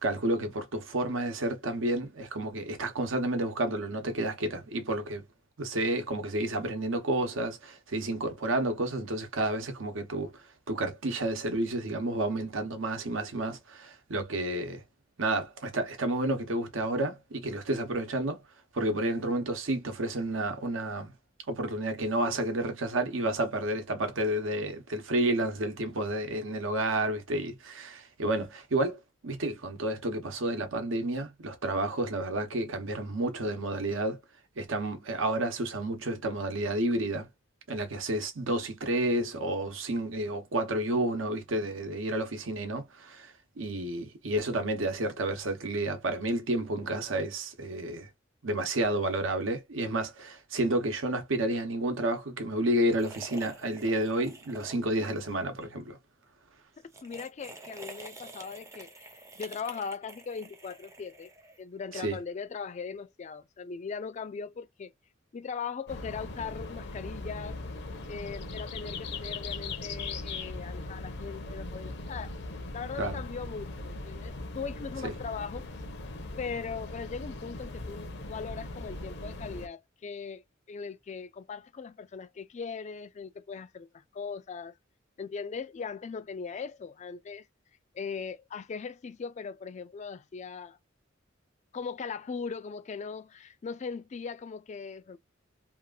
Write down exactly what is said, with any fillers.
calculo que por tu forma de ser también es como que estás constantemente buscándolo, no te quedas quieta. Y por lo que sé, es como que seguís aprendiendo cosas, seguís incorporando cosas, entonces cada vez es como que tu, tu cartilla de servicios, digamos, va aumentando más y más y más. Lo que, nada, está, está muy bueno que te guste ahora y que lo estés aprovechando, porque por ahí en otro momento sí te ofrecen una, una oportunidad que no vas a querer rechazar y vas a perder esta parte de, de- del freelance, del tiempo de- en el hogar, ¿viste? Y, y bueno, igual, viste que con todo esto que pasó de la pandemia, los trabajos, la verdad que cambiaron mucho de modalidad. Están, eh, ahora se usa mucho esta modalidad híbrida, en la que haces dos y tres, o, cinco, o cuatro y uno, ¿viste? De, de ir a la oficina y no. Y, y eso también te da cierta versatilidad. Para mí el tiempo en casa es eh, demasiado valorable. Y es más, siento que yo no aspiraría a ningún trabajo que me obligue a ir a la oficina al día de hoy, los cinco días de la semana, por ejemplo. Mira que, que a mí me pasaba de que yo trabajaba casi que veinticuatro siete. eh, Durante la Sí, pandemia trabajé demasiado. O sea, mi vida no cambió porque mi trabajo pues era usar mascarillas, eh, era tener que tener obviamente eh, a, a la gente, no poder- o sea, la verdad no claro, cambió mucho, ¿me entiendes? Tuve incluso más sí, trabajo, pero, pero llega un punto en que tú valoras como el tiempo de calidad que, en el que compartes con las personas que quieres, en el que puedes hacer otras cosas, ¿entiendes? Y antes no tenía eso, antes eh, hacía ejercicio, pero por ejemplo lo hacía como que al apuro, como que no, no sentía como que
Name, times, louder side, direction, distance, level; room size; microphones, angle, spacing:
voice 1, 0.0-5.2 5.6-14.8 15.2-18.4 18.7-21.1 21.5-34.2 34.6-37.3 37.7-48.1 48.4-56.0 61.9-62.2 73.0-73.2 75.0-75.1, right 1 dB, 80° right, 0.9 m, -30 dB
sound 1, 53.0-55.2 55.5-55.7 56.8-61.8, right 2 dB, 15° right, 0.5 m, -48 dB
voice 2, 57.0-61.3 61.6-64.9 65.3-67.6 68.1-72.3 72.7-75.7 76.4-84.7 85.2-87.5 87.9-90.8 91.7-95.2, left 5 dB, 35° left, 0.3 m, -39 dB
sound 2, 65.9-79.7, left 2 dB, 60° left, 0.7 m, -39 dB
2.9 x 2.4 x 2.3 m
head